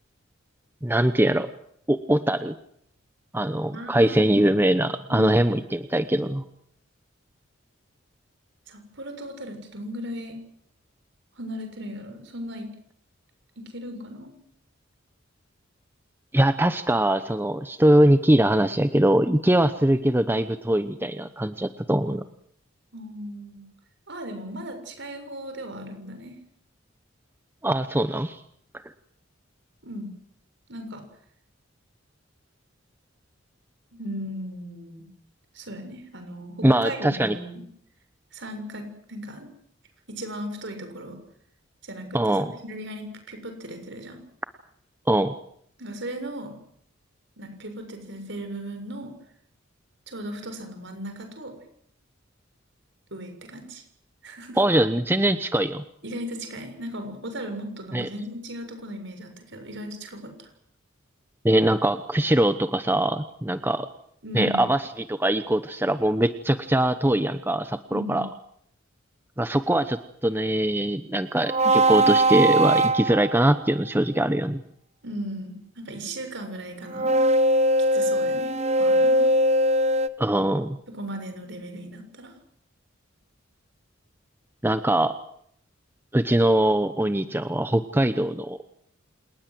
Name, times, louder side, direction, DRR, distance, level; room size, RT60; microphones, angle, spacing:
voice 1, 0.8-1.5 1.9-2.5 3.3-6.4 16.3-22.2 27.6-28.4 36.6-37.4 42.1-42.5 45.1-45.3 54.6-55.8 57.9-58.1 61.4-63.9 64.3-68.3 69.4-74.6 80.2-80.8 84.6-85.1 86.1-88.6, right 1 dB, 10° right, 11 dB, 0.9 m, -22 dB
voice 2, 3.7-4.3 5.1-5.4 8.7-10.4 11.4-12.7 13.6-14.3 22.9-23.6 24.1-26.4 29.8-30.1 30.7-31.0 33.9-35.1 35.5-37.6 38.3-39.5 40.1-41.2 41.8-44.2 45.8-46.6 47.4-49.1 50.1-51.6 53.1-53.8 54.2-54.6 56.0-60.5 64.2-64.6 67.9-68.2 75.0-77.2 77.9-78.5 78.8-79.3 80.9-82.3, equal, 60° right, 7 dB, 7.0 m, -37 dB
sound 1, 71.4-73.6 76.9-80.1, right 1 dB, 35° right, 1.2 m, -21 dB
28.5 x 19.5 x 7.8 m, 0.68 s
head